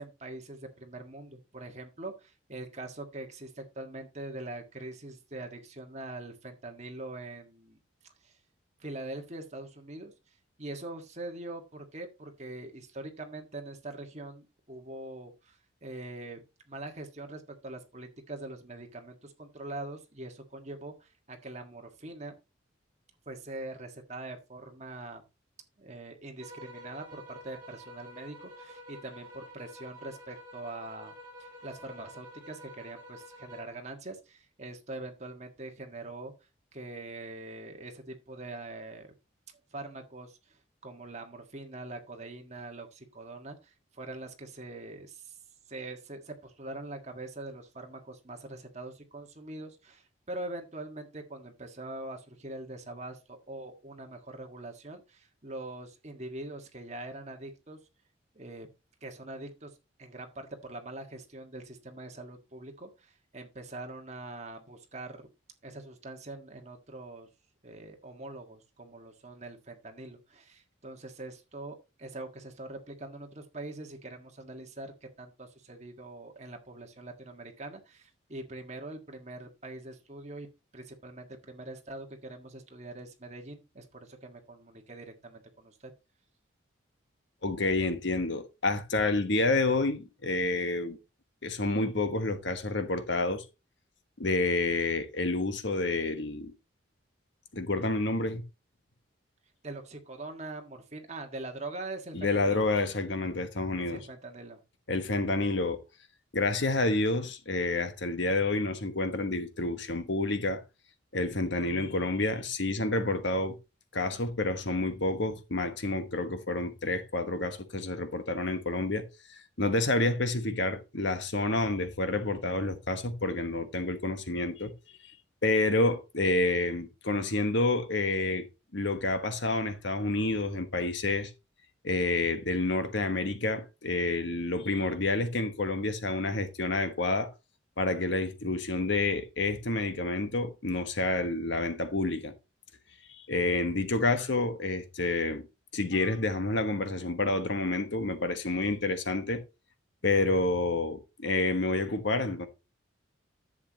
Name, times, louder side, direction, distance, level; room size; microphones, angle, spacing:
voice 1, 0.0-7.8 8.2-8.4 8.8-10.1 10.6-22.3 23.3-25.2 25.8-31.1 31.4-36.3 36.7-39.1 39.7-45.4 45.7-57.8 58.4-58.7 59.0-59.7 60.0-65.3 65.6-67.3 67.6-80.5 80.7-85.9 99.6-102.6 103.9-104.6, right 2 dB, 35° right, 1.6 m, -43 dB
sound 1, 26.4-33.8, equal, 20° right, 5.1 m, -49 dB
voice 2, 87.4-91.0 91.4-93.4 94.2-96.5 97.5-98.4 102.1-104.0 104.9-105.8 106.3-110.6 111.1-113.5 113.9-119.0 119.3-124.7 125.0-125.1 125.4-128.4 128.7-131.3 131.8-137.3 137.8-142.3 143.1-145.4 145.7-149.4 150.0-152.5, left 2 dB, 65° left, 1.3 m, -29 dB
10.5 x 7.8 x 2.9 m
head